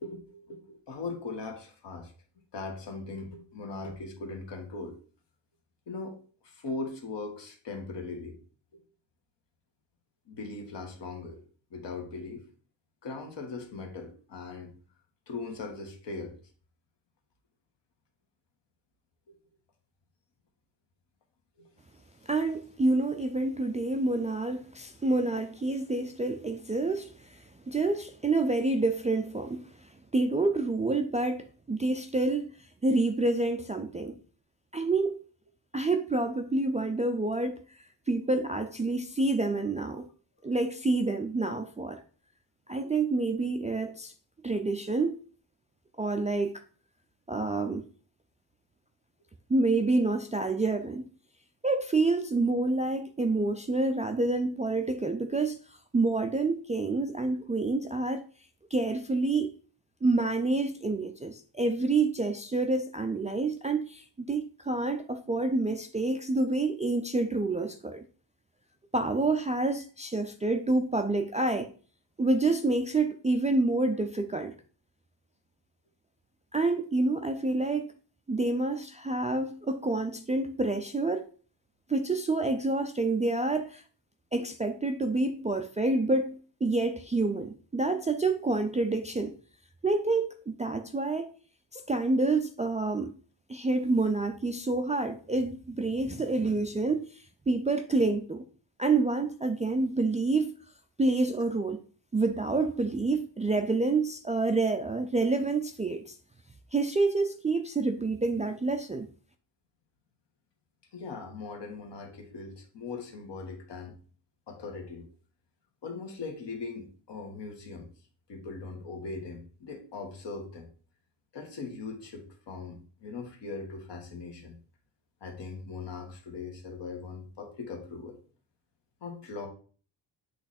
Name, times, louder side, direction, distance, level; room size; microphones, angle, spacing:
voice 1, 0.0-2.1 2.5-5.0 5.9-8.4 8.7-8.8 10.3-11.4 11.7-12.5 13.0-14.7 15.3-16.4 19.3-19.4 40.0-40.1 110.9-114.0 114.5-115.1 115.8-117.9 118.3-120.7 121.3-124.6 125.2-128.2 129.0-129.5, left 4 dB, 65° left, 1.4 m, -40 dB
voice 2, 22.2-32.5 32.8-34.2 34.7-35.2 35.7-37.6 38.1-40.1 40.4-42.0 42.7-44.1 44.4-45.2 46.0-46.6 47.3-47.9 49.5-51.0 51.6-58.2 58.7-59.5 60.0-68.0 68.9-71.7 72.2-74.5 76.5-77.9 78.3-81.3 81.9-83.8 84.3-89.3 89.8-91.3 91.7-93.1 93.5-98.4 98.8-100.5 101.0-101.8 102.1-106.2 106.7-109.1, right 3 dB, 15° right, 0.3 m, -28 dB
8.0 x 3.2 x 4.2 m
wide cardioid pair, 130°, 46 cm